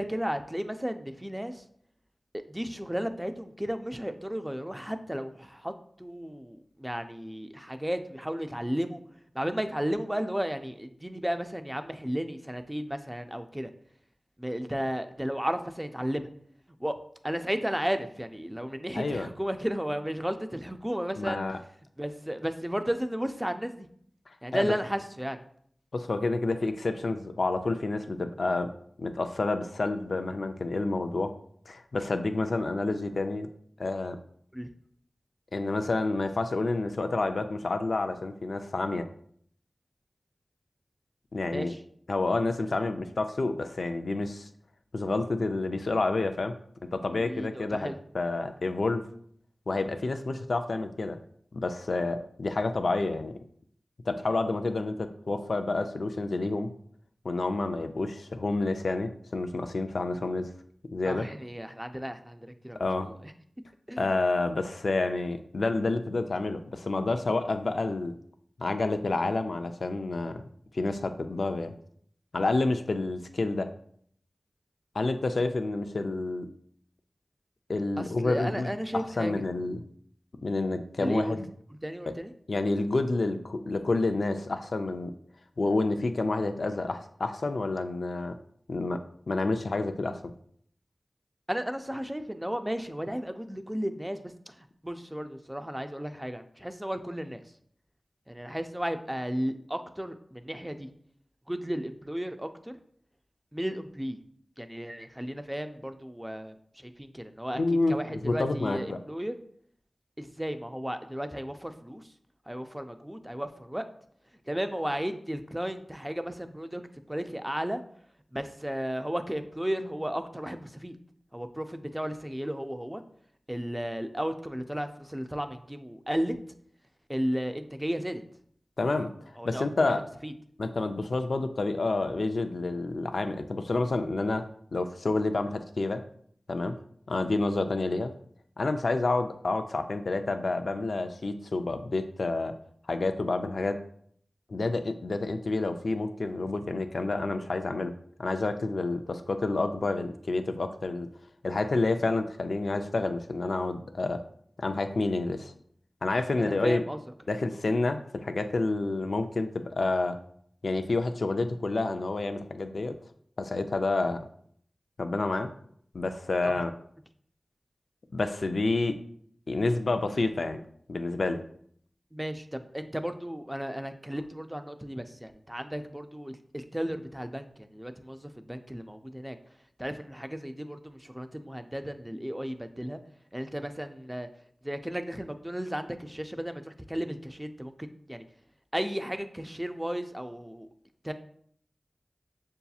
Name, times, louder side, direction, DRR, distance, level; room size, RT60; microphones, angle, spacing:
voice 1, 0.0-1.6 2.3-5.7 6.0-9.0 9.3-13.7 14.4-16.3 16.8-16.9 17.2-21.4 22.0-23.9 24.4-25.4 34.5-34.7 41.5-41.8 47.1-48.0 61.0-63.3 63.9-64.2 78.0-79.5 81.0-81.4 81.8-82.3 91.5-97.4 98.3-100.9 101.5-102.8 103.5-104.2 104.6-109.4 110.2-112.1 112.5-113.9 114.5-116.8 117.1-117.8 118.3-120.9 121.3-123.0 123.5-126.4 127.1-128.2 129.4-130.3 156.4-157.0 166.4-166.6 172.1-179.4 179.8-183.0 183.3-184.3 184.6-188.2 188.7-190.7 191.0-191.1, equal, 10° right, 7 dB, 0.4 m, -34 dB
voice 2, 18.9-19.3 21.2-21.6 24.5-24.7 25.9-28.7 29.0-31.3 31.7-33.5 33.8-34.2 35.5-39.1 41.3-41.7 42.1-44.5 44.9-46.6 46.9-49.0 49.7-51.2 51.5-53.4 54.1-56.7 57.2-60.5 60.9-61.3 62.8-63.1 64.0-68.1 68.6-70.4 70.7-71.8 72.3-73.7 75.0-76.5 77.7-79.8 80.4-81.5 82.1-82.2 82.5-85.1 85.6-88.4 88.7-90.3 107.5-108.0 108.2-109.0 128.8-130.0 130.6-136.0 136.5-136.8 137.1-138.1 138.6-142.6 142.9-143.8 144.5-147.9 148.2-151.1 151.4-154.2 154.6-155.5 156.0-156.8 157.3-160.2 160.6-163.0 163.4-164.3 165.0-165.5 165.9-166.7 168.1-169.0 169.5-170.6 170.9-171.4, left 3 dB, 80° left, 7 dB, 0.3 m, -29 dB
6.6 x 2.7 x 2.3 m, 0.62 s
wide cardioid pair, 50°, 0 cm